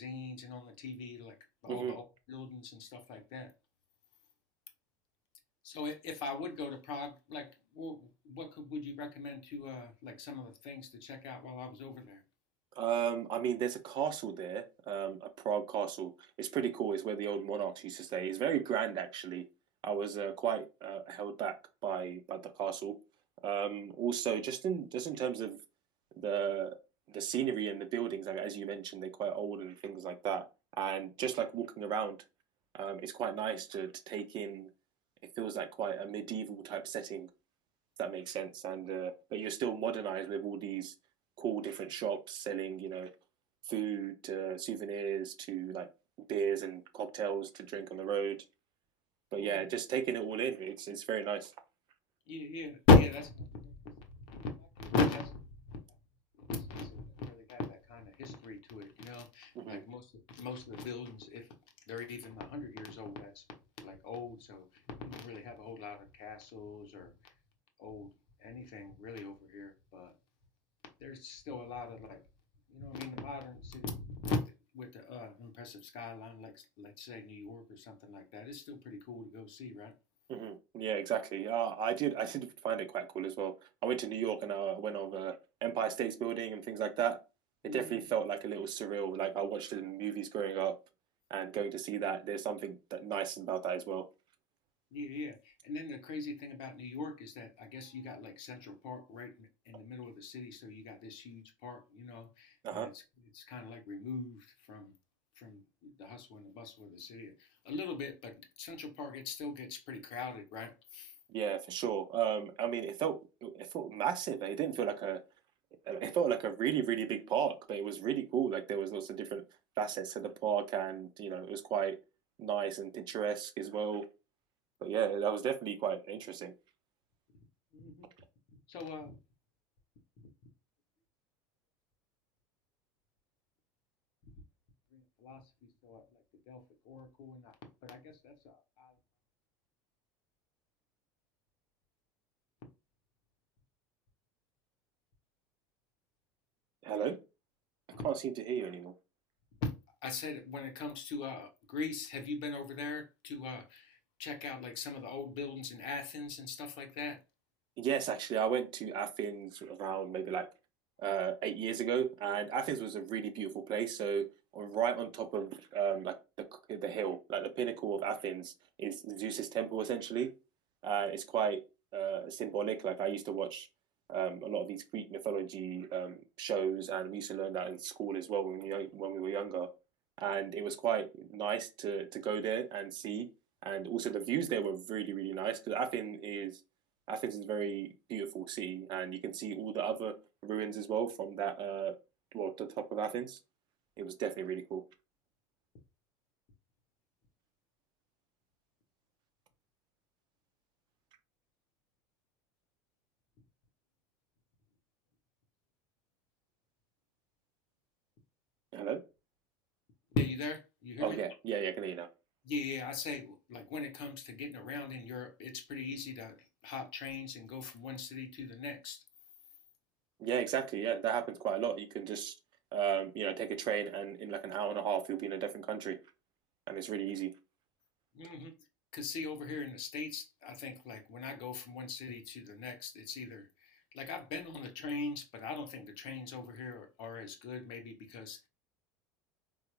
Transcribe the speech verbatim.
magazines and on the T V, like all mm-hmm. the buildings and stuff like that. So if, if I would go to Prague, like, well, what could, would you recommend to, uh, like, some of the things to check out while I was over there? Um, I mean, there's a castle there, um, a Prague castle. It's pretty cool. It's where the old monarchs used to stay. It's very grand, actually. I was uh, quite uh, held back by by the castle. Um, also, just in just in terms of the the scenery and the buildings, like as you mentioned, they're quite old and things like that. And just like walking around, um, it's quite nice to to take in. It feels like quite a medieval type setting, if that makes sense. And uh, but you're still modernized with all these cool different shops selling, you know, food, uh, souvenirs, to like beers and cocktails to drink on the road. But yeah, just taking it all in, it's it's very nice. Yeah, yeah, yeah. That's, that's really got that kind of history to it, you know. Mm-hmm. Like most of, most of the buildings, if they're even a hundred years old, that's like old. So you don't really have a whole lot of castles or old anything really over here. But there's still a lot of like, you know, what I mean, the modern city with the uh, impressive skyline, like let's say New York or something like that. It's still pretty cool to go see, right? Mm-hmm. Yeah, exactly. Uh, I did. I did find it quite cool as well. I went to New York and I went over Empire State Building and things like that. It definitely felt like a little surreal. Like I watched it in movies growing up, and going to see that, there's something that nice about that as well. Yeah, yeah. And then the crazy thing about New York is that I guess you got like Central Park right in the middle of the city, so you got this huge park, you know. Uh-huh. It's it's kind of like removed from from the hustle and the bustle of the city a little bit, but Central Park, it still gets pretty crowded, right? Yeah, for sure. Um, I mean, it felt it felt massive. It didn't feel like a it felt like a really really big park, but it was really cool. Like there was lots of different facets to the park, and you know, it was quite nice and picturesque as well. But yeah, that was definitely quite interesting. Mm-hmm. So, uh, philosophy, so like the Delphic Oracle, and I, but I guess that's a. I, Hello, I can't seem to hear you anymore. I said, when it comes to uh, Greece, have you been over there to? Uh, check out like some of the old buildings in Athens and stuff like that? Yes, actually, I went to Athens around maybe like uh, eight years ago, and Athens was a really beautiful place. So right on top of um, like the, the hill, like the pinnacle of Athens, is Zeus's temple essentially. Uh, it's quite uh, symbolic. Like I used to watch um, a lot of these Greek mythology um, shows, and we used to learn that in school as well when we when we were younger. And it was quite nice to to go there and see. And also the views there were really, really nice, because Athens is Athens is a very beautiful city, and you can see all the other ruins as well from that, uh, well, the top of Athens. It was definitely really cool. Hello? Yeah, you there? You hear oh, me? yeah, yeah, yeah, I can hear you now. Yeah, I say, like, when it comes to getting around in Europe, it's pretty easy to hop trains and go from one city to the next. Yeah, exactly. Yeah, that happens quite a lot. You can just, um, you know, take a train, and in like an hour and a half, you'll be in a different country, and it's really easy. Mm-hmm. Because, see, over here in the States, I think, like, when I go from one city to the next, it's either, like, I've been on the trains, but I don't think the trains over here are, are as good, maybe because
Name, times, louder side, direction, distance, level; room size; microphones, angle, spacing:
voice 1, 0.0-1.4 1.6-2.0 2.3-3.5 5.6-12.2 49.4-49.6 52.3-55.8 56.4-61.5 61.9-63.4 63.8-67.3 67.8-68.1 68.4-70.1 71.0-72.2 72.7-74.4 74.7-79.9 87.6-88.0 94.9-103.0 103.3-104.9 105.4-111.1 127.7-128.1 128.7-129.2 134.9-137.5 137.8-138.9 147.9-148.0 149.6-149.7 150.0-157.2 210.1-211.2 212.4-219.0 228.1-228.5 228.9-238.5, left 4 dB, 60° left, 0.8 m, -39 dB
voice 2, 12.8-16.1 16.4-19.5 19.8-21.6 21.8-22.9 23.4-25.6 26.2-26.8 27.1-30.4 30.8-32.2 32.7-34.7 35.4-37.3 38.0-40.9 41.4-43.1 43.7-45.9 46.3-48.4 49.3-51.5 59.6-59.8 80.3-83.5 83.8-85.4 85.6-87.2 87.6-90.8 91.3-94.0 102.6-102.9 111.3-115.2 115.9-119.4 119.8-122.0 122.4-124.0 124.8-126.5 146.8-147.2 148.0-148.9 157.8-160.5 161.0-164.3 164.5-168.5 168.8-170.3 170.8-171.6 171.9-173.7 174.1-179.7 180.2-183.3 183.6-186.6 187.1-190.1 190.4-191.9 192.3-193.4 194.0-194.8 208.7-209.0 211.0-212.1 220.2-222.3 222.7-226.0 226.7-227.3, right 8 dB, 50° right, 0.6 m, -35 dB
3.8 x 2.0 x 2.9 m
hypercardioid pair, 85°, 10 cm